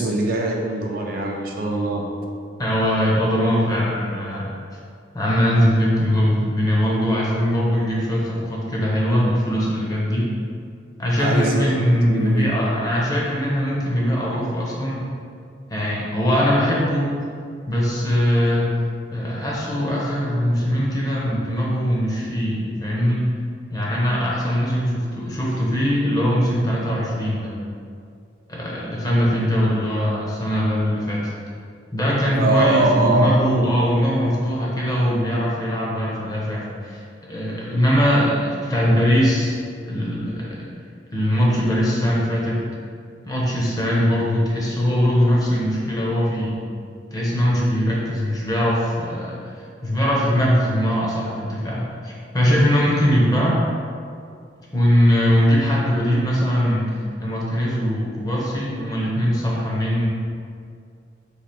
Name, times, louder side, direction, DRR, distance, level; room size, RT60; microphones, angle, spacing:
voice 1, 0.0-2.1 11.2-11.7 12.0-12.5 32.4-33.4, right 2 dB, 50° right, 0 dB, 0.3 m, -22 dB
voice 2, 2.6-4.5 5.1-10.3 11.0-15.0 15.7-17.1 17.7-18.7 19.1-23.2 23.7-27.5 28.5-31.2 31.9-39.6 39.9-40.7 41.1-42.6 43.2-46.6 47.1-53.6 54.7-60.1, equal, 20° left, -5 dB, 0.6 m, -21 dB
3.2 x 2.4 x 4.0 m, 2.3 s
head